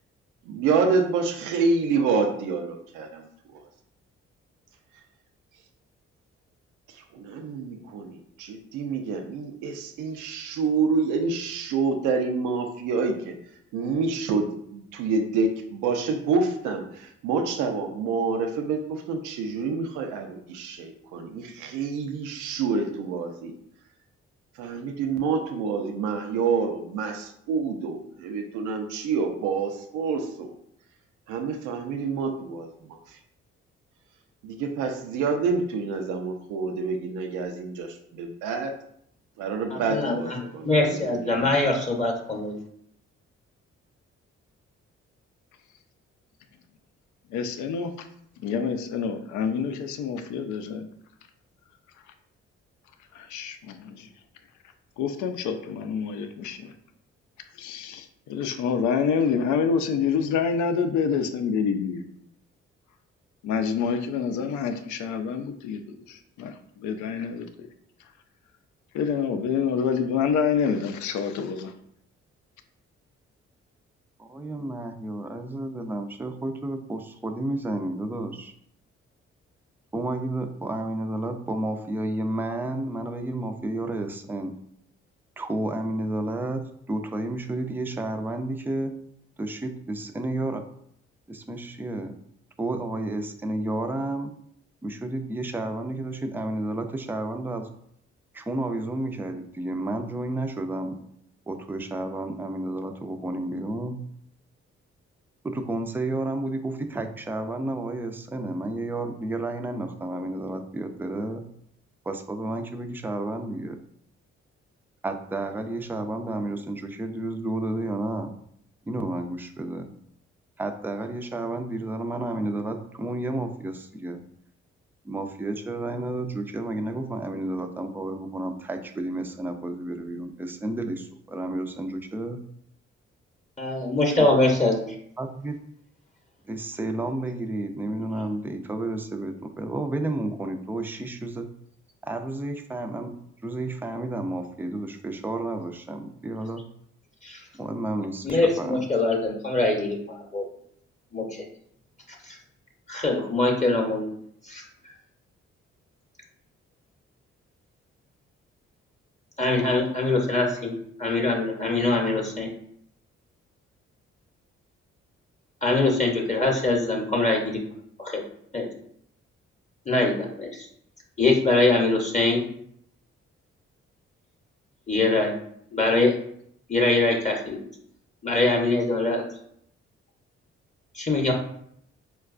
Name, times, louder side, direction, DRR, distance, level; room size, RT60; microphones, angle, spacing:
voice 1, 0.5-3.6 7.0-13.3 13.7-23.5 24.6-30.5 31.3-33.0 34.4-38.7 39.4-40.7 41.0-41.5, right 4 dB, 85° right, 5 dB, 0.5 m, -27 dB
voice 2, 39.7-42.5 133.6-134.8 147.2-147.4 148.2-150.5 151.1-151.3 152.2-152.4 152.9-154.1 154.4-154.9 159.4-162.5 165.6-167.6 168.0-168.2 168.5-168.7 169.9-170.7 171.2-172.5 174.9-175.3 175.7-176.2 176.7-177.6 178.2-179.2 180.9-181.3, left 2 dB, 25° left, 0 dB, 0.7 m, -23 dB
voice 3, 47.3-47.9 48.4-50.9 53.1-54.1 55.0-56.7 57.6-62.0 63.4-67.7 68.9-71.7, left 6 dB, 75° left, 7 dB, 0.5 m, -27 dB
voice 4, 74.2-78.5 79.9-84.5 85.4-88.9 89.4-90.6 91.3-92.1 92.6-94.3 94.8-97.7 98.3-101.0 101.5-104.0 105.4-111.4 112.1-113.8 115.0-118.4 118.9-119.9 120.6-124.2 125.0-132.4 134.1-134.2 135.2-135.6 136.5-141.5 142.0-143.1 143.4-146.6 147.6-148.9, right 2 dB, 5° right, 6 dB, 0.4 m, -31 dB
4.4 x 2.2 x 2.4 m, 0.69 s
supercardioid pair, 50°, 29 cm